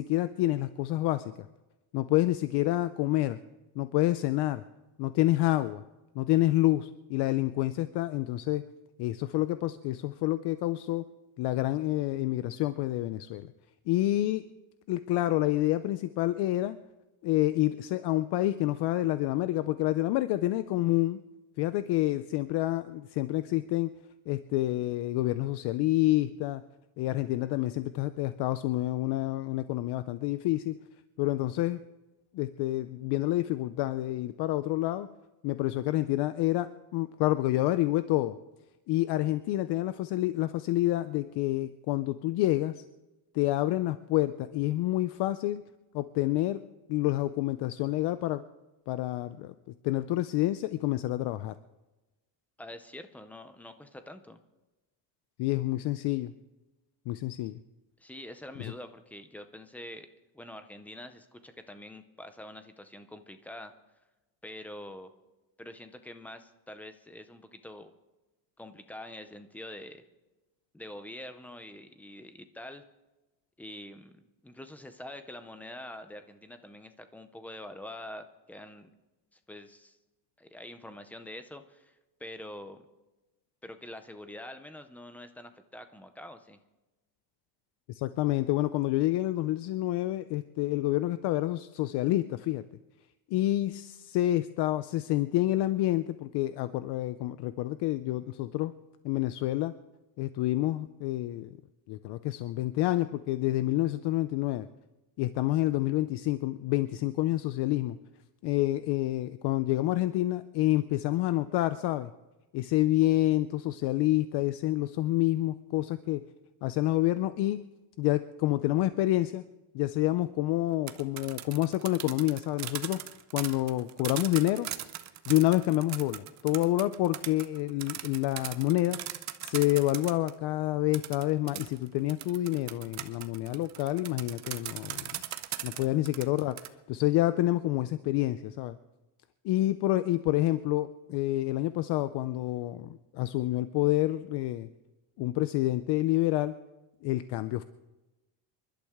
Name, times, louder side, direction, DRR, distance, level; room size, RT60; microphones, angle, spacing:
voice 1, 0.0-1.5 1.9-3.4 3.8-4.6 5.0-5.8 6.2-8.6 9.0-11.0 11.4-13.5 13.9-14.4 14.9-16.8 17.2-21.2 21.6-23.9 24.3-26.6 27.0-30.7 31.2-31.8 32.3-35.1 35.4-38.4 38.9-42.8 43.3-45.6 45.9-46.6 46.9-48.4 48.9-49.5 49.8-51.5 55.4-56.3 57.1-57.6 58.6-58.7 87.9-92.6 93.3-98.7 99.0-99.7 100.2-101.6 101.9-104.7 105.2-108.0 108.4-112.1 112.5-116.2 116.6-117.6 118.0-119.4 119.7-123.0 123.3-124.7 125.3-129.0 129.4-135.0 135.6-136.6 136.9-138.8 139.4-144.7 145.2-146.5 147.0-147.6, left 16 dB, 60° left, 13 dB, 0.6 m, -28 dB
voice 2, 52.6-54.4 58.0-60.1 60.3-63.7 64.4-65.1 65.6-67.9 68.6-70.0 70.7-72.8 73.6-78.9 79.3-80.0 80.4-82.8 83.6-86.6 135.7-136.0, left 1 dB, 5° left, 8 dB, 0.4 m, -45 dB
OM-FR-rulers, 120.7-130.3 130.9-136.7, right 12 dB, 35° right, 0.6 m, -39 dB
28.0 x 12.0 x 3.5 m, 1.1 s
cardioid pair, 180°, 46 cm